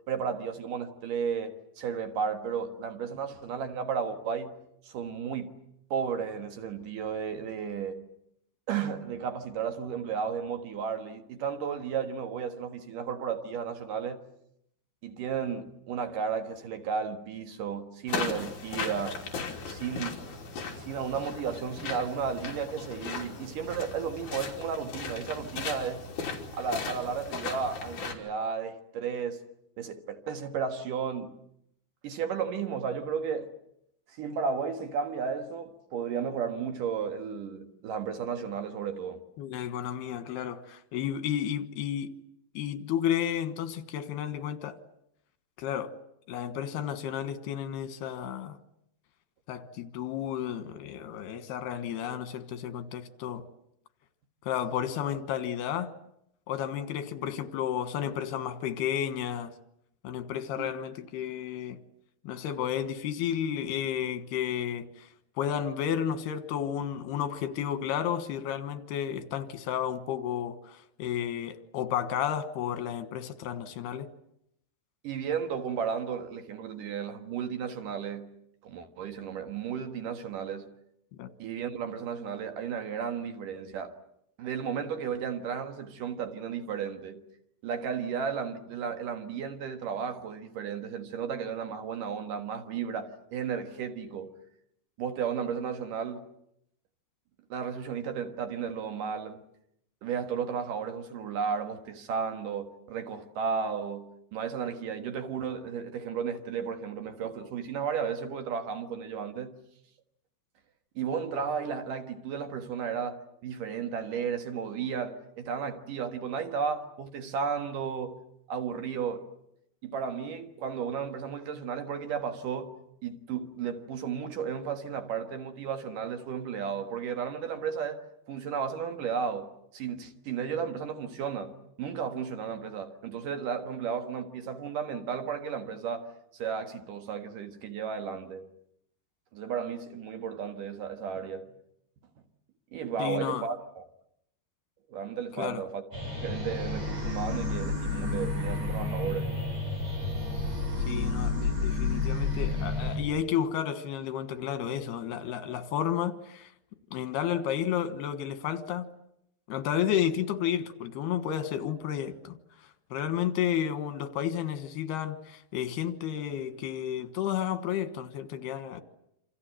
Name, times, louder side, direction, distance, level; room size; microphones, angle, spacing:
voice 1, 0.1-4.6 4.8-5.6 5.9-8.0 8.7-14.2 15.0-19.2 19.6-20.2 20.8-26.1 26.5-29.4 29.8-31.3 32.0-33.5 34.1-39.2 60.6-60.7 75.0-78.3 78.6-80.7 81.4-84.0 84.4-87.2 87.6-94.3 95.0-96.2 97.5-99.4 100.0-109.6 111.0-118.2 118.5-119.3 119.8-128.0 128.3-136.1 136.3-138.5 139.3-141.5 142.7-143.9 144.9-145.8 146.1-149.3, right 6 dB, 65° right, 2.9 m, -34 dB
sound 1, 18.1-28.1, left 4 dB, 55° left, 4.4 m, -37 dB
voice 2, 39.4-42.2 42.5-44.8 45.6-45.9 46.3-48.6 49.5-53.5 54.4-55.9 56.5-59.5 60.0-61.8 62.2-65.1 65.4-74.1 81.2-81.3 143.0-143.4 145.4-145.6 150.8-156.5 156.9-158.9 159.5-168.8, left 9 dB, 85° left, 3.4 m, -32 dB
sound 2, 145.9-153.0, left 3 dB, 35° right, 9.0 m, -30 dB
28.0 x 26.5 x 7.8 m
omnidirectional pair, 4.5 m